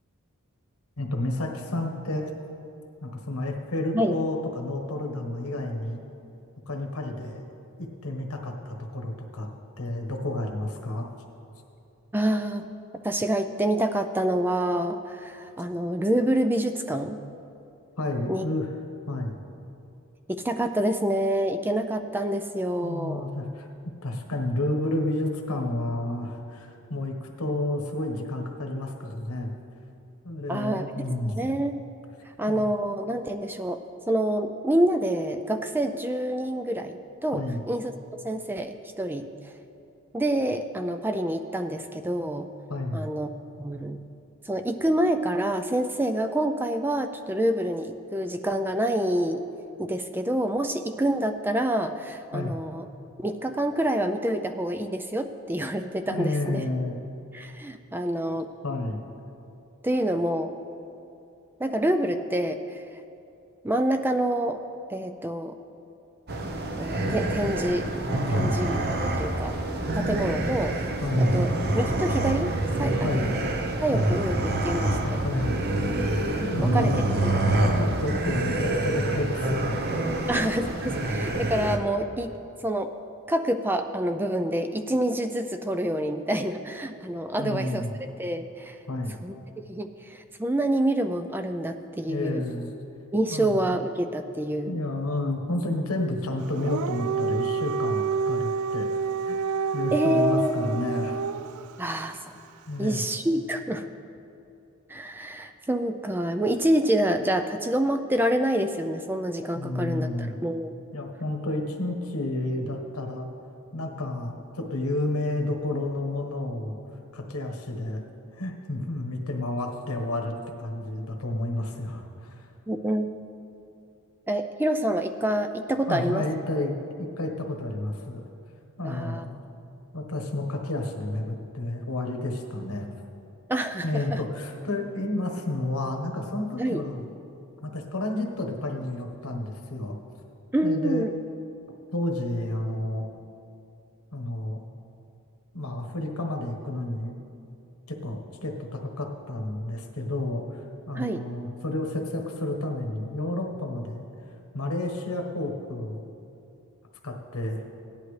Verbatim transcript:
えっと、美咲さんって、なんかそのエッフェルはい。塔とかノートルダム以外に、他にパリで行ってみたかったところとかってどこがありますか？ああ、私が行ってみたかったのは、あの、ルーブル美術館はい、にルー、はい。行きたかったですね。行けなかったんですあよ。ーた確かにルーブル美術館は、もう行くとすごい時間かかりますからね。で、ああ、うですん。ね。あの、なんて言うんでしょう。その、みんなで学生じゅうにんぐらいと、はい、引率の先生ひとりで、あの、パリに行ったんですけど、はい、あの、うんその行く前から先生が今回はちょっとルーブルに行く時間がないんですけど、もし行くんだったら、あはい。の、みっかかんくらいは見ておいた方がいいですよって言われてたんですね。ええあの、はい、というのも、なんかルーブルって真ん中の、えっと、て展示、展示物というか、建物と、えっと、は右と左、さい、い、あの、はい、左翼右翼っていうんですか、はい。分かれてて、あ、よくそれ書いてある。だからもうい、その各パ、あの部分でいちにちずつ取るようにみたいなあのアドバイスをされて、ああ、はい。そんなに、そんなに見るもんあるんだってえいうえ印象はあ受けたっていいや、う。本当に全部ちゃんと見ようと思ったらいっしゅうかんはかかるっていうえ人もいますからー、ね。ああ、そう。一ね、週間。そうか。もういちにちじゃ、じゃあ立ち止まってられないですよね。そんな時間うかかるんだったら。もん。う。いや、本当一日だったら、なんか、ちょっと有名どころのものを駆け足で見て回って終わるって感じだと思いますよ。うん。え、ヒロさんは一回行ったことあ、はい、あります？一回、一回行ったことあります。あの、ああ私も駆け足で巡って終わりでしたね。ー。えーと、と言いますのは、なんかそのはい。時は、私トランジットでパリに寄ったんですよ。うそれで、ん。当時、あの、あの、まあ、アフリカまで行くのに結構チケット高かったんですけど、あはい。の、それを節約するためにヨーロッパまでマレーシア航空を使って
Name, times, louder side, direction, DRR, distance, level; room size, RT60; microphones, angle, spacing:
voice 1, 1.0-2.3 3.0-6.0 6.7-7.4 7.8-9.5 9.8-11.1 18.0-18.7 19.1-19.4 22.8-23.7 24.0-29.6 30.2-31.5 32.5-32.7 37.3-37.6 42.7-43.1 52.3-52.5 56.1-57.0 58.6-59.0 68.3-68.6 71.0-71.3 72.9-73.4 74.7-75.6 76.4-77.0 77.5-80.3 87.4-87.9 88.9-89.2 92.0-92.7 93.3-93.8 94.6-98.9 99.2-99.4 99.7-101.2 102.7-103.1 109.5-110.3 110.9-113.3 113.7-116.8 117.1-118.0 118.3-120.3 120.6-122.3 125.8-128.3 128.8-129.4 129.9-132.9 133.8-137.0 137.6-140.0 140.6-141.1 141.9-143.1 144.1-144.6 145.5-147.2 147.9-150.6 150.9-154.1 154.5-156.0 157.0-157.6, left 2 dB, 85° left, 3 dB, 1.3 m, -31 dB
voice 2, 12.1-12.7 13.0-17.2 18.3-18.5 20.3-23.2 30.5-30.9 31.2-31.8 32.4-33.8 34.1-37.9 38.2-39.3 40.1-42.5 42.9-43.3 43.6-44.0 44.5-49.4 49.8-52.9 53.2-56.6 57.3-58.5 59.8-60.5 61.6-62.8 63.6-64.6 64.9-65.6 66.8-67.9 68.3-69.6 70.0-70.8 71.2-73.4 73.8-75.2 76.6-77.4 80.3-82.3 82.6-82.9 83.3-87.8 88.2-88.8 89.2-89.4 89.7-92.4 93.1-94.7 99.9-100.8 101.8-102.3 102.8-103.9 104.9-110.8 122.7-123.1 124.3-126.2 128.8-129.3 133.5-134.2 136.6-136.8 140.5-141.1 151.0-151.3, right 1 dB, 10° right, 7 dB, 0.4 m, -27 dB
sound 1, 66.3-81.8, right 1 dB, 45° right, 0.8 m, -26 dB
Dog, 96.5-101.7, right 5 dB, 85° right, 0.4 m, -28 dB
17.5 x 10.5 x 3.3 m, 2.7 s
head